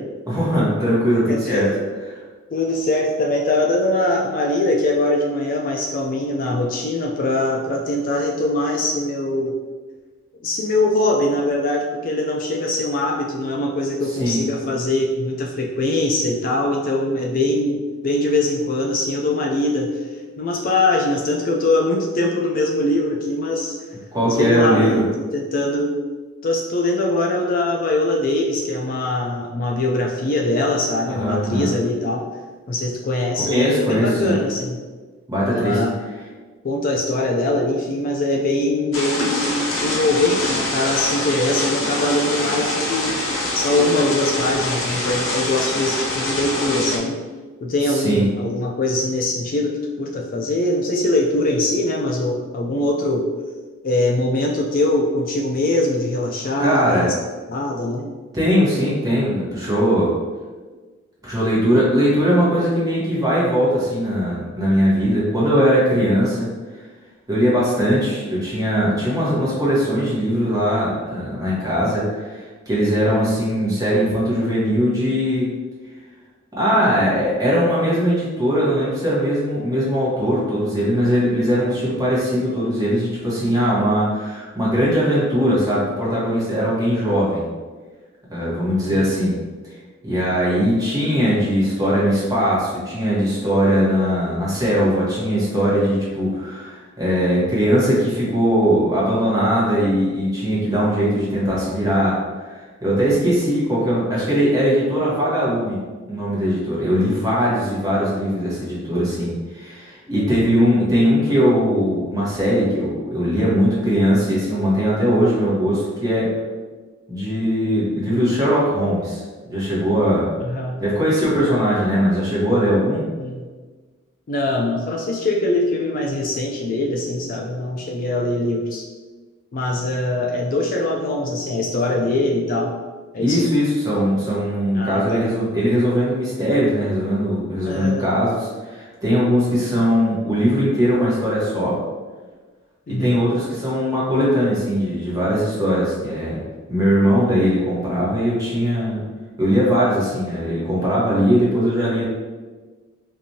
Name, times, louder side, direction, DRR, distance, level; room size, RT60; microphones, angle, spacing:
voice 1, 0.3-1.7 14.2-14.4 24.1-25.0 31.1-31.7 33.5-34.3 35.3-35.8 47.9-48.2 56.6-57.1 58.3-60.1 61.2-66.5 67.3-75.5 76.6-87.5 88.3-89.4 90.0-102.2 102.4-105.8 106.1-116.3 117.1-119.2 119.5-120.3 120.8-123.0 133.2-141.8 142.9-146.4 146.7-149.0 149.4-152.1, equal, 20° right, -7 dB, 1.2 m, -20 dB
voice 2, 1.3-1.8 2.5-9.5 10.4-20.1 20.4-23.8 24.2-25.9 26.4-32.3 32.7-34.8 35.5-35.9 36.6-43.3 43.5-47.2 47.6-53.3 53.8-57.1 57.5-58.0 88.8-89.2 103.1-103.4 110.2-110.5 120.4-120.8 123.2-123.5 124.3-128.9 129.5-132.7 133.1-133.5 134.7-135.3 137.6-138.1 142.9-143.2, left 2 dB, 45° left, 0 dB, 0.4 m, -22 dB
sound 1, 38.9-47.0, left 1 dB, 75° left, 0.7 m, -25 dB
4.6 x 2.5 x 2.7 m, 1.3 s
head